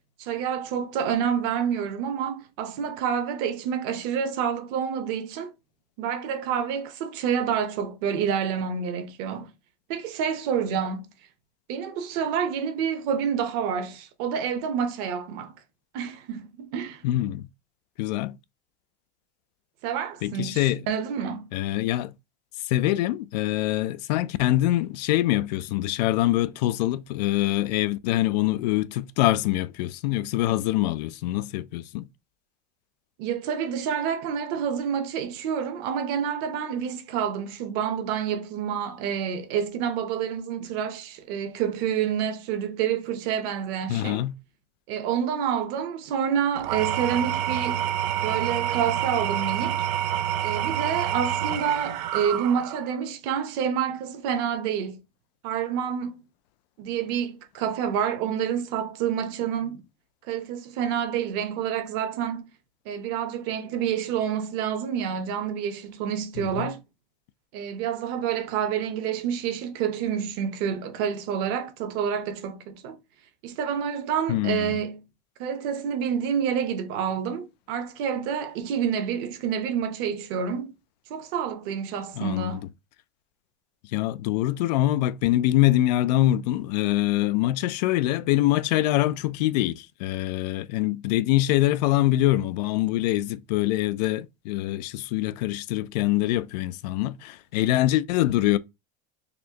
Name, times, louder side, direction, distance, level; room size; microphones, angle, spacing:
voice 1, 0.2-5.5 6.0-9.5 9.9-11.1 11.7-15.5 15.9-17.0 19.8-21.5 33.2-44.2 44.9-47.9 48.2-49.8 50.4-55.0 55.4-56.2 56.8-59.8 60.2-62.5 62.8-66.8 67.5-73.0 73.4-75.0 75.4-80.7 81.1-82.7, right 8 dB, 50° right, 0.9 m, -28 dB
voice 2, 17.0-17.5 18.0-18.4 20.2-20.8 21.5-22.1 22.6-32.1 43.9-44.3 66.4-66.7 74.3-74.8 82.1-82.6 83.9-98.6, left 15 dB, 80° left, 0.4 m, -24 dB
Engine / Tools, 46.5-53.0, right 11 dB, 80° right, 0.5 m, -27 dB
4.1 x 2.6 x 2.8 m
supercardioid pair, 165°, 21 cm